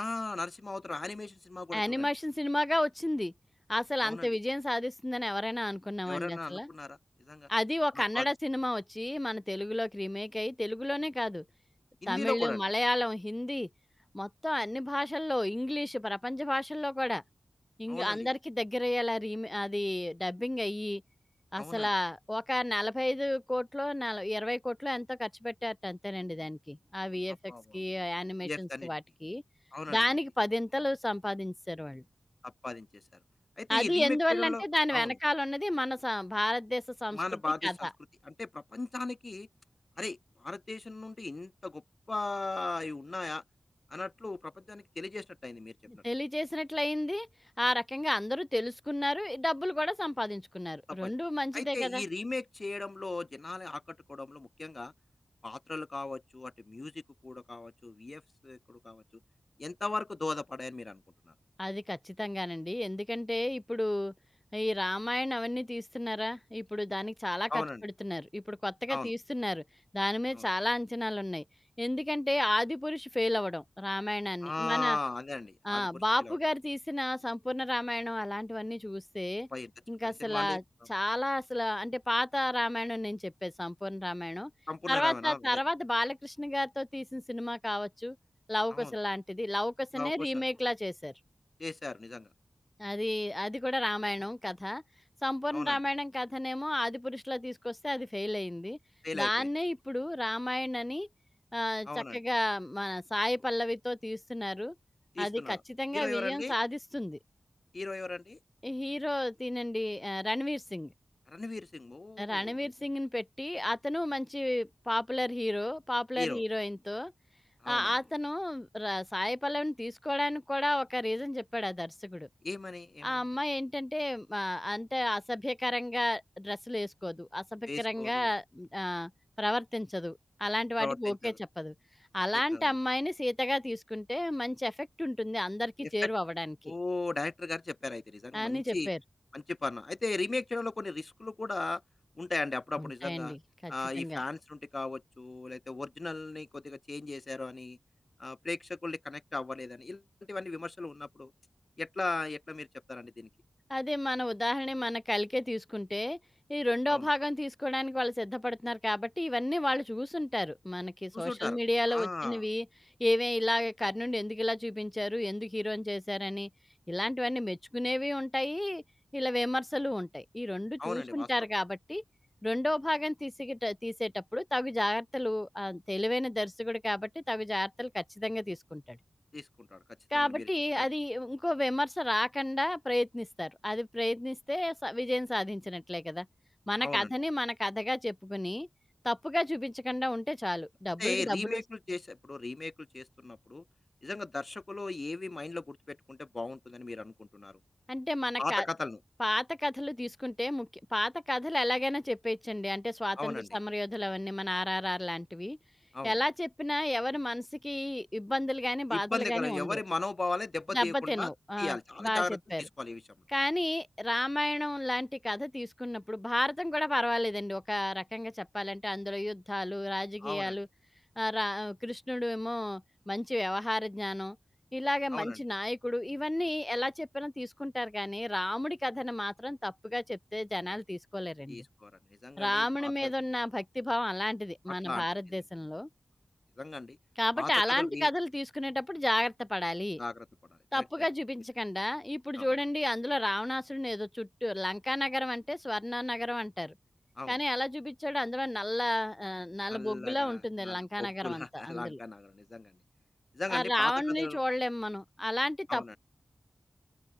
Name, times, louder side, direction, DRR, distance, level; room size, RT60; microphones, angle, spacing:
voice 1, 0.0-2.1 4.0-4.3 6.1-7.0 7.3-7.5 8.1-8.3 12.0-12.6 17.9-18.3 21.6-21.9 27.5-27.8 28.4-28.9 29.7-30.1 32.4-33.0 33.6-34.6 34.9-35.1 37.1-37.9 38.2-39.5 40.0-41.8 42.1-43.4 43.9-45.7 50.9-51.1 51.5-54.9 55.4-59.0 59.6-61.0 61.3-61.4 67.5-67.8 68.9-69.1 70.3-70.4 74.4-76.4 79.5-79.7 80.0-80.6 84.7-85.6 88.7-88.9 89.9-90.4 91.6-92.3 95.5-95.8 99.0-99.5 101.9-102.2 105.2-105.6 105.9-106.6 107.7-108.4 111.3-112.7 116.2-116.4 117.6-117.9 122.4-123.2 127.7-128.3 130.8-131.4 132.5-132.7 135.8-136.1 136.7-138.9 139.3-141.8 142.2-143.4 143.7-147.8 148.2-150.0 150.3-151.3 151.8-153.3 156.9-157.0 161.1-161.6 161.9-162.4 170.8-171.3 179.3-179.8 180.1-180.5 180.8-180.9 186.8-187.1 191.0-193.6 194.0-197.6 198.4-199.0 203.2-203.5 205.9-206.1 208.9-211.3 211.6-213.0 220.2-220.5 225.1-225.4 231.5-231.9 232.2-233.1 234.8-235.0 236.6-237.0 237.4-238.1 240.0-240.3 240.7-240.8 242.4-242.5 247.2-247.4 249.7-252.7 253.3-254.4 255.7-256.0, left 3 dB, 40° left, 3.6 m, -37 dB
voice 2, 1.7-3.3 3.7-6.7 7.5-11.4 12.1-13.7 14.1-17.2 17.8-21.0 21.5-29.4 29.9-32.0 33.7-37.2 37.6-37.9 45.9-47.3 47.6-52.0 61.6-64.1 64.5-69.6 69.9-71.4 71.8-75.0 75.6-79.5 79.9-80.6 80.9-84.5 84.9-88.2 88.5-91.1 92.8-94.8 95.2-98.8 99.1-101.1 101.5-104.7 105.2-107.2 108.6-110.9 112.2-117.1 117.7-122.3 123.0-129.1 129.4-131.7 132.1-136.7 138.3-139.0 142.8-144.2 153.7-156.2 156.5-162.7 163.0-166.5 166.9-168.8 169.1-172.0 172.4-179.0 180.1-186.3 186.7-188.7 189.0-191.6 197.9-198.7 199.2-205.6 206.0-209.8 210.7-212.6 213.3-220.7 221.2-224.4 224.7-231.6 232.4-235.9 237.2-240.0 240.7-246.7 247.3-252.0 253.5-255.9, left 1 dB, 15° left, 0.9 m, -32 dB
open air
wide cardioid pair, 115°, 0 cm